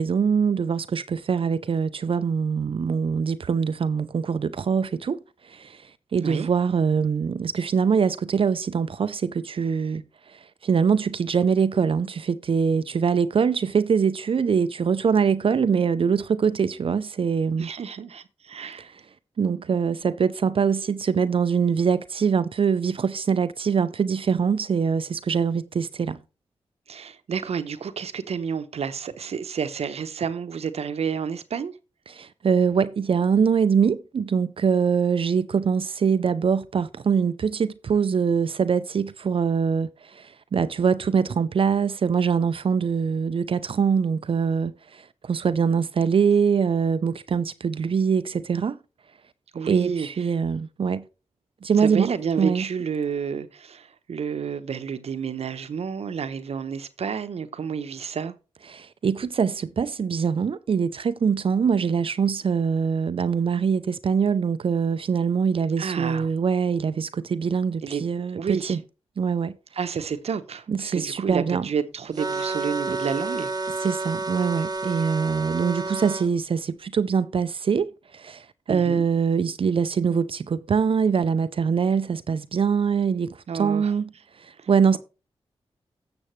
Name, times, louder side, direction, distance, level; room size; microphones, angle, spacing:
voice 1, 0.0-5.2 5.4-10.0 10.3-17.7 19.4-26.2 32.1-48.8 49.7-51.0 51.6-52.1 52.4-52.6 58.7-68.8 69.2-69.5 70.7-71.6 72.9-73.0 73.8-84.1 84.4-85.0, right 6 dB, 55° right, 0.5 m, -23 dB
voice 2, 17.6-19.0 26.9-31.7 49.5-50.3 51.8-58.3 65.8-66.3 67.8-68.0 68.3-68.8 69.8-73.5 78.7-79.0 83.5-83.9 84.6-84.7, right 6 dB, 70° right, 0.9 m, -30 dB
sound 1, 72.2-76.3, right 3 dB, 35° right, 1.0 m, -30 dB
13.0 x 6.9 x 3.2 m
cardioid pair, 50°, 11 cm